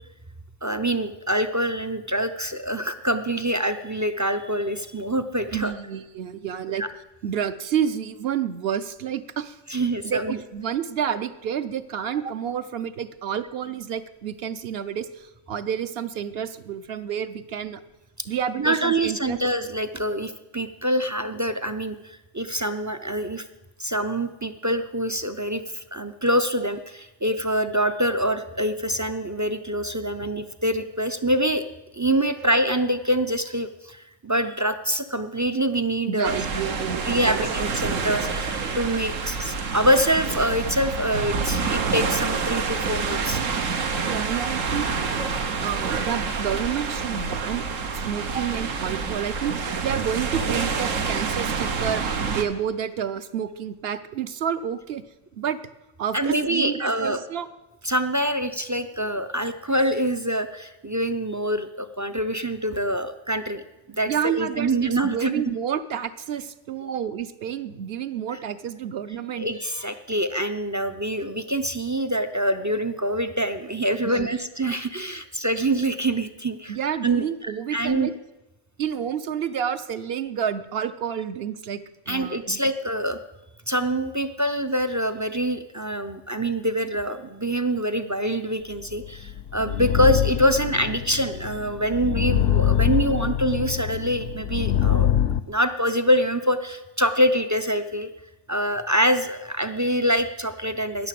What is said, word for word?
I mean, alcohol and drugs, uh, completely, I feel like alcohol is more better. Yeah, yeah, like drugs is even worse. Like they, Some, if once they're addicted, they can't come over from it. Like alcohol is like we can see nowadays, or there is some centers from where we can not rehabilitation only centers. centers, like uh, if people have that, I mean, if someone, uh, if some people who is very um, close to them, if a daughter or if a son very close to them, and if they request, maybe he may try and they can just leave. But drugs completely, we need uh, Yeah, exactly. rehabilitation centers to make ourselves uh, itself. Uh, it's, it takes some three to four months. Yeah, and I think uh, the government should ban smoking and alcohol. I think they are going to print a cancer sticker above that uh, smoking pack. It's all okay, but And after seeing maybe that uh, also, somewhere it's like uh, alcohol is uh, giving more uh, contribution to the country. That's yeah, the yeah, that's reason. it's Not giving the, more taxes to is paying giving more taxes to government. exactly, and uh, we we can see that uh, during COVID time, everyone is st- struggling like anything, Yeah, and during COVID time, like and in homes only they are selling uh, alcohol drinks like and uh, it's like uh, some people were uh, very um, I mean they were uh, behaving very wild, we can say, uh, because it was an addiction. Uh, when we when you want to leave suddenly, it may be uh, not possible even for chocolate eaters, I feel. Uh, as we like chocolate and ice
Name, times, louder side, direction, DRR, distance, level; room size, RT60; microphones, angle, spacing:
voice 1, 0.6-5.7 6.7-6.9 9.7-10.4 18.6-23.4 23.8-31.6 31.9-36.4 37.0-43.4 56.1-57.2 57.8-63.6 63.9-65.4 68.3-68.4 69.4-76.8 77.0-78.1 82.1-83.2 83.7-95.1 95.5-98.1 98.5-101.1, equal, 25° right, 9 dB, 0.4 m, -25 dB
voice 2, 5.5-6.8 7.2-9.6 10.0-17.8 18.3-19.4 26.6-26.7 32.4-32.5 36.0-37.4 37.8-37.9 44.0-45.1 45.6-47.6 47.9-55.0 55.3-55.6 56.0-57.5 64.1-69.5 74.0-74.3 76.7-78.1 78.8-81.8 82.1-82.6 92.3-92.4 93.2-93.3, right 8 dB, 55° right, 13 dB, 0.9 m, -29 dB
sound 1, 36.2-52.4, right 5 dB, 85° right, 1.6 m, -27 dB
sound 2, 88.9-95.4, left 10 dB, 70° left, 0.9 m, -24 dB
14.0 x 9.9 x 7.6 m, 1.0 s
omnidirectional pair, 1.3 m